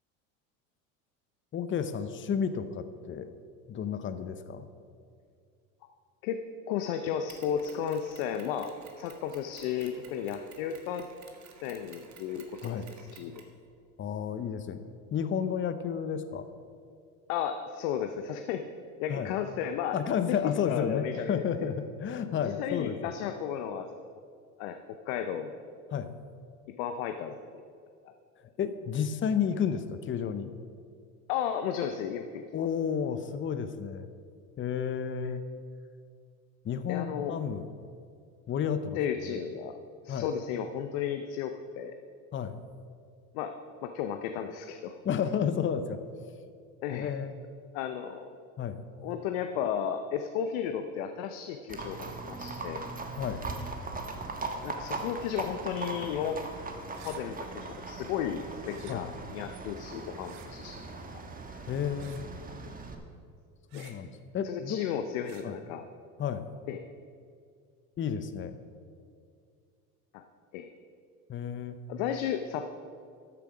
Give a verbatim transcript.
OK さん、趣味とかってどんな感じですか？結構最近はスポーツ観戦、まあ、サッカーもそうですし、特に野球観戦に行くことが好はい。きです。ああ、いいですね。日本の野球ですか？あ、そうですね。さすがに野球はい。観戦、まあ、あ、観戦、あ、テキストではそうですよね。メジャーで見て、実はい、そうですよ。際足運ぶのは、はい、北海道のはい。イパーファイターズっていうところがあるんですけど。え、実際に行くんですか、球場に？ああ、もちろんですよ。よく行きます。おー、すごいですね。へえ。日で、あ本ハの、ム、盛り上がってますよっていうチームが、ね。はい。そうですね、今本当に強くて、はまあ、まあ今日負けたんですけど、い。そうなんですか。ええ、えあの、ー、はい。本当にやっぱ、エスコンフィールドって新しい球場ができまして、はなんかそこの球場が本当に今まで見た球場ですごい素敵い。はな、見やすいし、ご飯も美味しいし、みたいな。い。へえ、そうなんです。え、それがチームも強いので、なんか、はい。はえ、い。いいですね。あ、え、へえ。在住、札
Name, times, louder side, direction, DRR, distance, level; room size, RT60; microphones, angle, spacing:
voice 1, 1.5-3.3 3.7-4.7 12.6-12.9 14.0-14.8 15.1-16.5 19.1-19.3 19.9-23.0 25.9-26.1 28.6-30.5 32.5-34.1 34.6-35.5 36.6-37.7 38.5-39.0 40.1-40.3 42.3-42.6 45.0-46.0 46.9-47.3 48.6-48.8 53.2-53.4 58.9-59.0 61.7-62.3 63.7-64.1 64.3-64.8 65.4-65.6 66.2-66.5 68.0-68.6 71.3-71.8, left 7 dB, 30° left, 11 dB, 0.7 m, -31 dB
voice 2, 6.7-11.1 11.6-12.8 13.1-13.3 17.3-18.6 19.0-20.0 20.3-20.4 20.7-21.7 22.4-23.9 24.6-25.6 26.8-27.6 31.3-32.7 36.9-37.4 38.9-39.8 40.0-41.9 43.3-43.5 43.8-45.0 46.8-47.1 47.7-48.3 49.0-52.9 54.6-56.4 57.0-60.8 61.1-61.2 61.5-61.6 63.7-64.0 64.4-65.8 66.7-66.8 70.1-70.2 70.5-70.7 71.9-72.7, left 8 dB, 70° left, 7 dB, 0.8 m, -34 dB
Mechanisms, 7.3-13.6, right 6 dB, 40° right, 1.5 m, -54 dB
Livestock farm animals working animals, 51.7-62.9, right 3 dB, 20° right, 1.2 m, -39 dB
sound 1, 56.9-57.2 58.6-59.0 60.2-60.5 62.0-62.3 63.7-63.9 65.2-65.5, right 10 dB, 70° right, 1.3 m, -53 dB
13.0 x 7.0 x 5.0 m, 2.3 s
hypercardioid pair, 85°, 43 cm